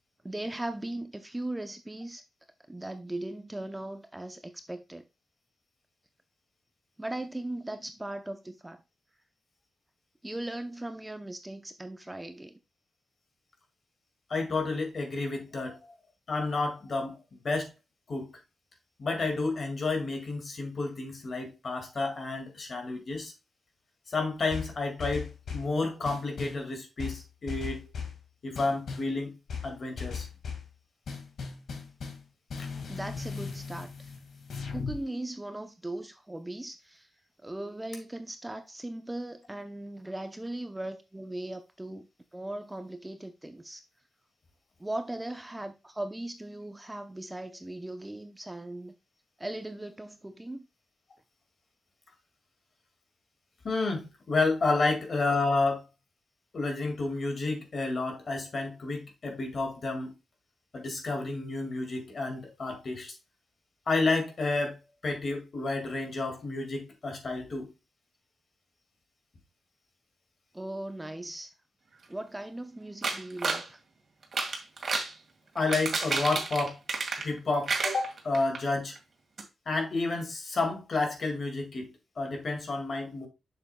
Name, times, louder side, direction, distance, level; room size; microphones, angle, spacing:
voice 1, 0.2-2.2 2.7-5.0 7.0-8.8 10.2-12.6 32.9-34.1 34.7-37.1 37.4-42.1 42.3-43.8 44.8-48.9 49.4-50.7 70.5-71.5 72.1-73.8, right 1 dB, 10° right, 0.6 m, -38 dB
voice 2, 14.3-15.8 16.3-17.2 17.4-17.7 18.1-18.3 19.0-23.3 24.1-27.9 28.4-29.4 29.6-30.3 32.6-32.7 53.6-55.8 56.5-60.1 60.7-63.1 63.9-67.7 75.6-76.8 77.2-79.0 79.7-83.3, left 3 dB, 45° left, 2.0 m, -30 dB
sound 1, 24.5-25.7 26.0-26.6 27.0-28.2 28.5-29.1 29.5-30.7 31.1-32.2 32.5-35.0, left 5 dB, 65° left, 1.9 m, -38 dB
sound 2, 73.0-73.7 74.2-75.1 75.6-77.4 77.7-78.6 79.0-79.1 79.4-79.5, right 4 dB, 45° right, 1.8 m, -31 dB
7.0 x 6.7 x 2.2 m
wide cardioid pair, 115°, 0 cm